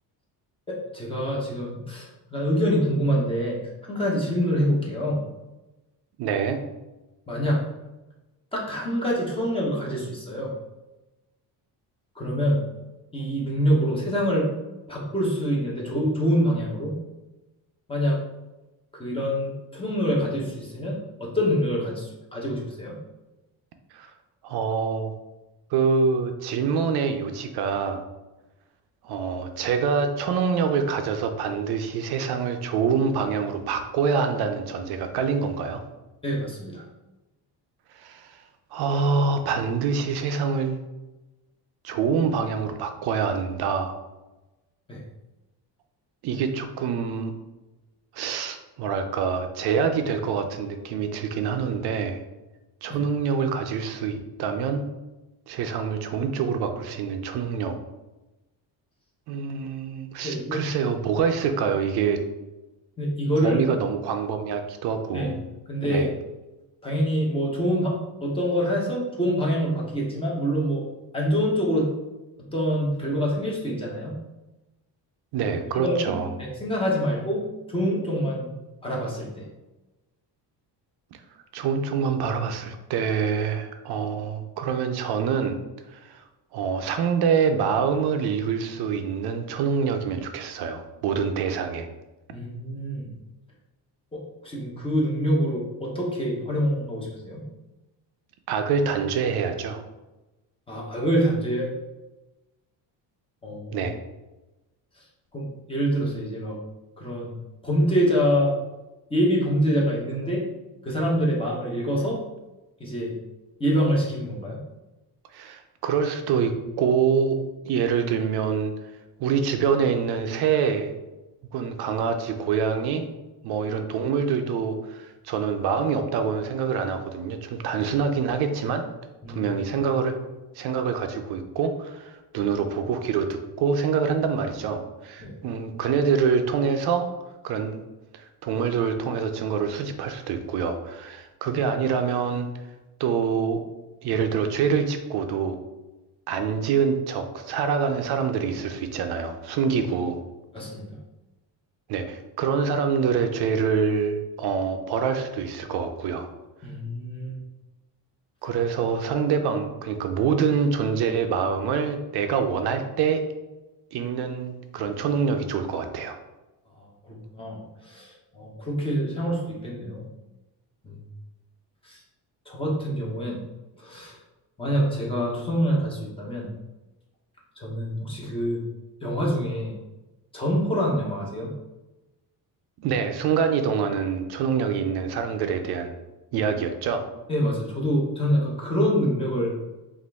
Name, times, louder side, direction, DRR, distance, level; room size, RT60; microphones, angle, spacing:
voice 1, 0.7-3.6 3.9-5.2 7.3-7.6 8.5-10.5 12.1-12.6 13.1-14.5 14.9-17.0 17.9-18.2 18.9-23.0 36.2-36.8 44.9-45.0 52.9-53.0 60.2-60.6 63.0-63.6 65.1-65.3 65.7-66.1 66.8-70.8 71.1-71.9 72.4-74.1 75.8-77.4 77.7-78.5 78.8-79.4 92.3-93.1 94.1-97.5 100.7-101.7 103.4-103.9 105.3-106.6 107.0-107.3 107.6-108.5 109.1-110.4 110.8-112.2 112.8-113.1 113.6-114.6 129.2-129.5 135.2-135.4 150.5-151.0 156.6-157.4 166.8-170.0 170.8-171.0 171.8-172.0 172.5-173.4 173.8-174.2 174.6-176.5 177.6-178.6 179.0-179.7 180.3-181.5 187.3-189.5, equal, 15° left, -4 dB, 0.8 m, -26 dB
voice 2, 6.2-6.6 23.9-24.1 24.4-25.1 25.7-28.0 29.0-35.8 37.9-38.4 38.7-40.8 41.8-43.9 46.2-47.3 48.1-52.2 52.8-54.8 55.5-57.8 59.3-62.2 63.4-65.4 65.9-66.1 75.3-76.3 81.5-85.6 85.9-86.2 86.5-91.9 98.5-99.8 103.7-104.0 115.3-118.7 119.2-120.9 121.5-123.1 123.4-128.8 129.3-130.2 130.5-137.1 137.4-137.8 138.1-142.5 143.0-143.7 144.0-145.6 146.3-150.2 151.9-156.3 158.4-163.2 163.9-166.2 182.8-186.0 186.3-187.1, right 6 dB, 65° right, 6 dB, 0.5 m, -25 dB
5.1 x 2.5 x 3.4 m, 1.1 s
cardioid pair, 175°, 42 cm